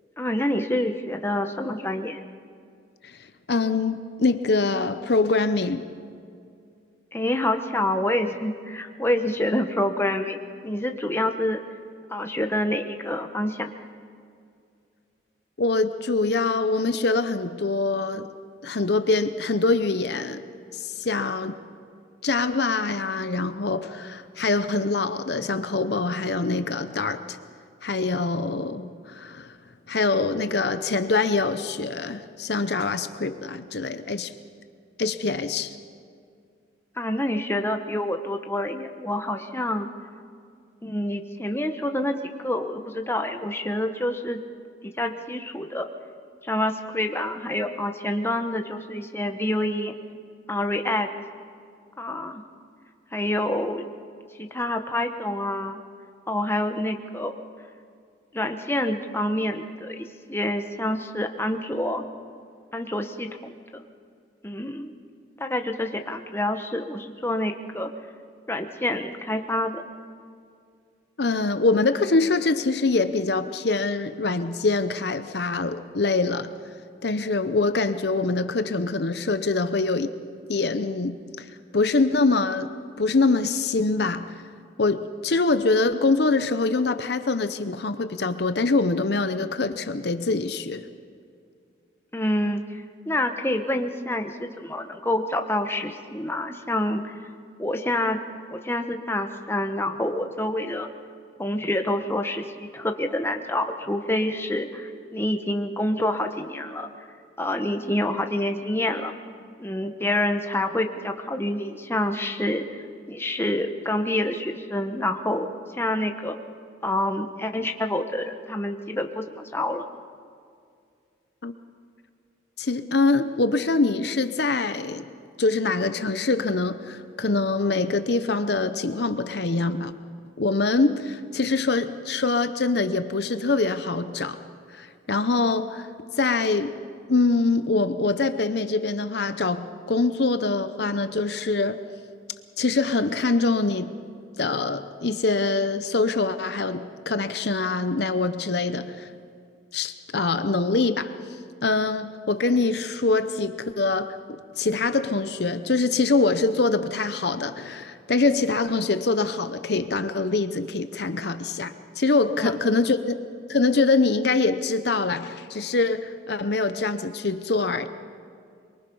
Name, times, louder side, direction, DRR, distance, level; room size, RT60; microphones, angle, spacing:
voice 1, 0.2-2.2 7.1-10.4 10.6-11.6 12.1-13.7 37.0-39.9 40.8-44.4 44.8-45.8 46.4-49.9 50.5-51.1 52.0-52.4 53.1-53.8 54.4-55.8 56.3-57.3 58.3-62.1 62.7-63.8 64.4-64.9 65.4-67.9 68.5-69.8 92.1-97.2 97.6-98.2 98.5-100.9 101.4-106.9 107.4-109.1 109.6-115.5 115.7-116.4 116.8-119.8 162.4-162.5, left 1 dB, 15° left, 5 dB, 1.0 m, -27 dB
voice 2, 3.5-5.8 15.6-18.3 18.6-20.4 20.7-21.5 22.2-27.4 27.8-29.6 29.9-34.3 35.0-35.8 71.2-76.5 77.0-80.1 80.5-81.5 81.7-82.7 83.0-84.4 84.8-90.9 121.4-121.5 122.6-125.1 125.4-129.9 130.4-134.4 134.7-135.9 136.2-136.8 137.1-141.8 142.6-143.9 144.4-149.1 149.7-151.1 151.6-163.2 163.5-167.9, left 3 dB, 60° left, 10 dB, 0.7 m, -24 dB
24.0 x 23.0 x 5.5 m, 2.3 s
head